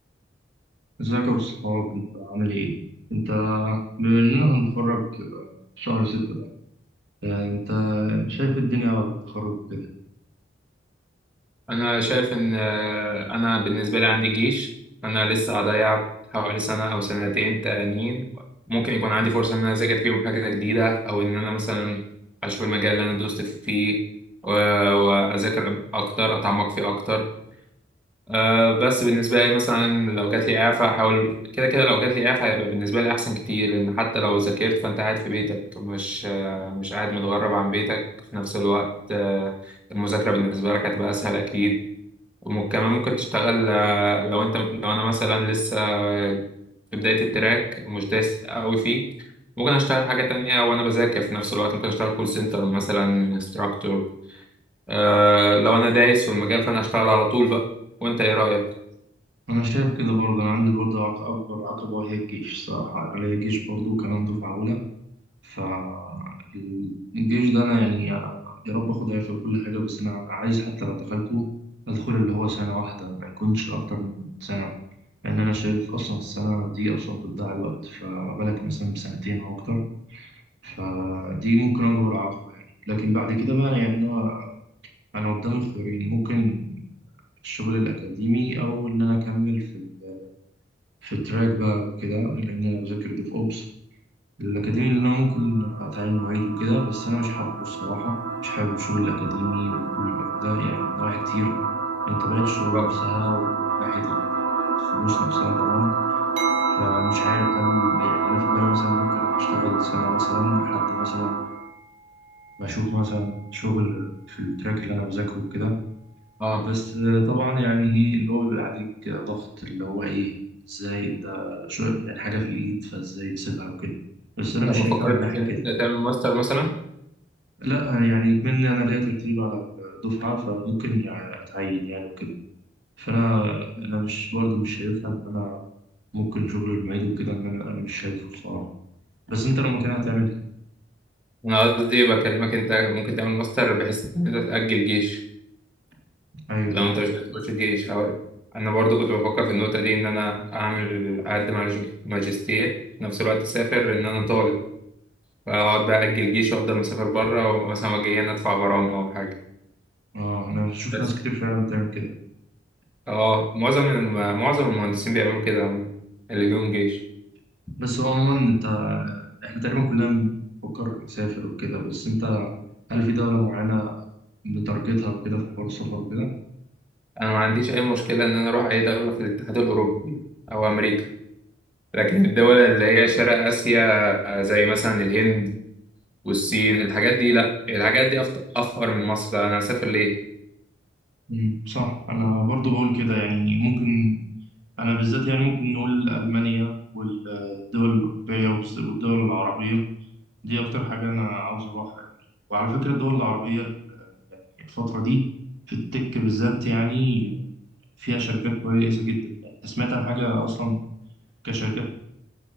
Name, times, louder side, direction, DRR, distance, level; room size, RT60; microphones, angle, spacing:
voice 1, 1.0-2.7 3.1-6.5 7.2-9.9 59.5-64.8 65.4-66.2 66.5-71.5 71.9-74.7 75.2-79.8 80.1-80.3 80.6-84.5 85.1-86.8 87.4-90.3 91.0-93.6 94.4-98.1 98.4-101.5 102.1-103.5 103.8-104.3 104.8-106.2 106.7-111.4 112.6-115.7 116.5-120.3 120.7-123.9 124.4-125.6 127.6-132.3 133.0-135.6 136.1-138.6 139.3-140.4 146.5-146.8 160.1-162.1 167.8-170.4 170.7-172.5 172.9-173.9 174.4-176.3 191.3-194.2 194.8-199.8 200.4-202.1 202.5-204.1 204.7-205.2 205.7-207.4 208.0-210.8 211.4-211.8, equal, 70° right, 2 dB, 2.4 m, -25 dB
voice 2, 11.7-14.7 15.0-16.0 16.3-18.2 18.7-22.0 22.4-24.0 24.4-27.2 28.3-38.0 38.3-39.5 39.9-41.8 42.5-46.4 46.9-49.0 49.6-54.1 54.9-57.6 58.0-58.6 102.7-102.9 116.4-116.7 124.7-126.7 133.8-133.9 141.4-145.2 146.7-148.1 148.5-152.7 153.0-154.6 155.5-159.3 160.9-161.1 163.1-165.9 166.3-167.0 177.2-180.2 180.5-181.0 181.9-185.5 186.2-188.3 188.5-190.1, right 1 dB, 5° right, 1 dB, 2.0 m, -22 dB
sound 1, 95.0-111.7, right 5 dB, 85° right, 1.2 m, -26 dB
sound 2, 106.4-115.5 116.2-116.4, right 5 dB, 40° right, 3.6 m, -40 dB
9.9 x 7.9 x 6.1 m, 0.77 s
head